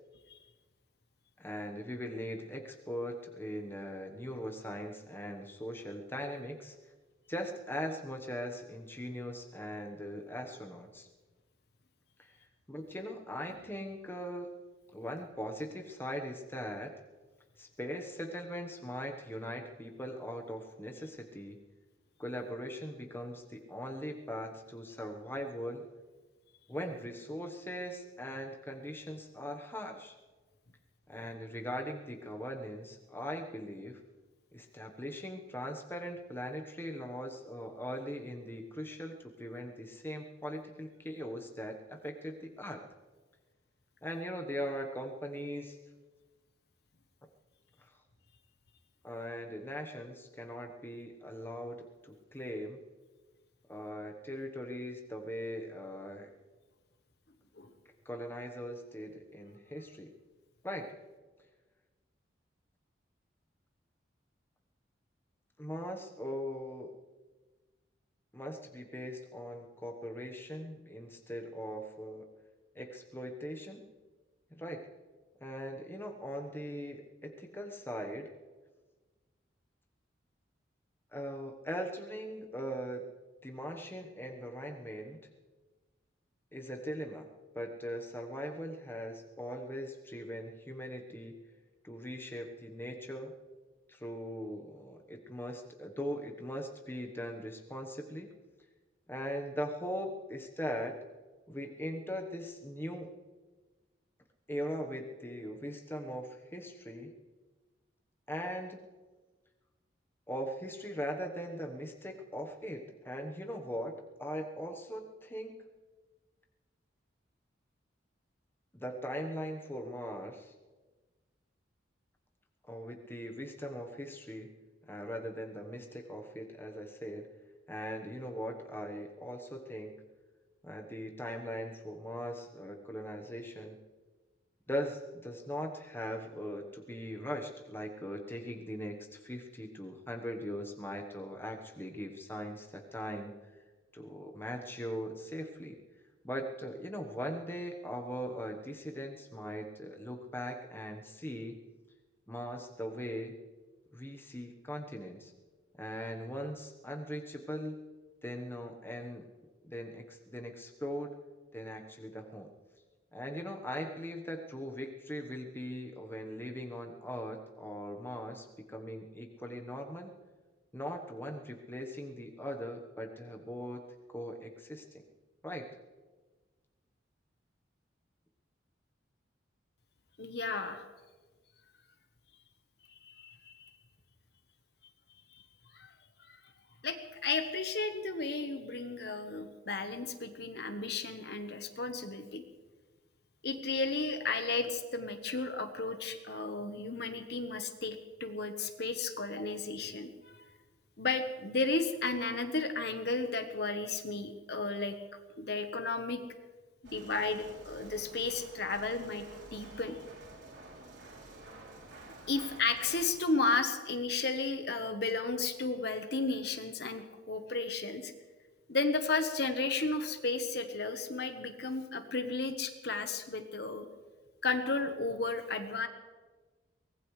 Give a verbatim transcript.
And we will need expert in uh, neuroscience and social dynamics just as much as engineers and uh, astronauts. But you know, I think uh, one positive side is that space settlements might unite people out of necessity. Collaboration becomes the only path to survival when resources and conditions are harsh. And regarding the governance, I believe establishing transparent planetary laws uh, early in the crucial to prevent the same political chaos that affected the Earth. And you know, there are companies and nations cannot be allowed to claim uh, territories the way uh, colonizers did in history. Right. Mass uh, must be based on cooperation instead of uh, exploitation. Right. And you know, on the ethical side, uh, altering uh, the Martian environment is a dilemma, but uh, survival has always driven humanity to reshape the nature through it must, though it must be done responsibly. And the hope is that we enter this new era with the wisdom of history and of history rather than the mistake of it. And you know what? I also think the timeline for Mars, or with the wisdom of history, uh, rather than the mistake of it, as I said. And you know what? I also think uh, the timeline for Mars uh, colonization does does not have uh, to be rushed like uh, taking the next fifty to one hundred years might uh, actually give science the time to mature safely. But uh, you know, one day our uh, dissidents might uh, look back and see Mars the way we see continents, and once unreachable, then uh, and then ex- then explored, then actually the home. And you know, I believe that true victory will be when living on Earth or Mars becoming equally normal, not one replacing the other, but uh, both coexisting. Right? Yeah, like I appreciate the way you bring a balance between ambition and responsibility. It really highlights the mature approach uh, humanity must take towards space colonization. But there is an another angle that worries me, uh, like the economic divide, uh, the space travel might deepen. If access to Mars initially uh, belongs to wealthy nations and corporations, then the first generation of space settlers might become a privileged class with uh, control over advanced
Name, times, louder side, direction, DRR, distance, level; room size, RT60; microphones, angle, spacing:
voice 1, 1.4-6.8 7.3-11.1 12.2-12.3 12.7-14.5 14.9-16.9 17.6-21.6 22.2-25.8 26.7-30.1 31.1-34.0 34.5-42.8 44.0-45.8 47.8-47.9 49.0-52.8 53.7-56.3 58.0-60.1 60.6-60.9 65.6-66.9 68.3-72.2 72.7-73.8 74.5-74.8 75.4-78.3 81.1-83.0 83.4-85.2 86.5-87.3 87.5-91.4 91.8-93.3 93.9-98.3 99.1-101.0 101.5-103.1 104.5-107.1 108.3-108.8 110.3-113.9 114.2-115.5 118.7-120.5 122.7-124.5 124.9-127.3 127.7-129.9 130.6-133.8 134.7-143.3 143.9-145.8 146.2-151.6 152.3-153.4 153.9-155.3 155.7-157.8 158.2-159.3 159.6-161.1 161.5-162.5 163.1-170.1 170.7-173.8 174.1-175.0 175.4-175.7, equal, 10° left, 2 dB, 1.2 m, -40 dB
voice 2, 180.2-180.9 183.1-183.5 185.8-185.9 186.8-192.4 193.4-200.4 201.0-205.0 205.4-206.2 206.8-209.2 209.5-209.9 212.3-218.1 218.7-223.9 224.4-225.9, left 3 dB, 60° left, 7 dB, 1.1 m, -33 dB
sound 1, 206.8-213.1, right 2 dB, 80° right, 3.2 m, -50 dB
23.5 x 18.5 x 3.3 m, 1.3 s
head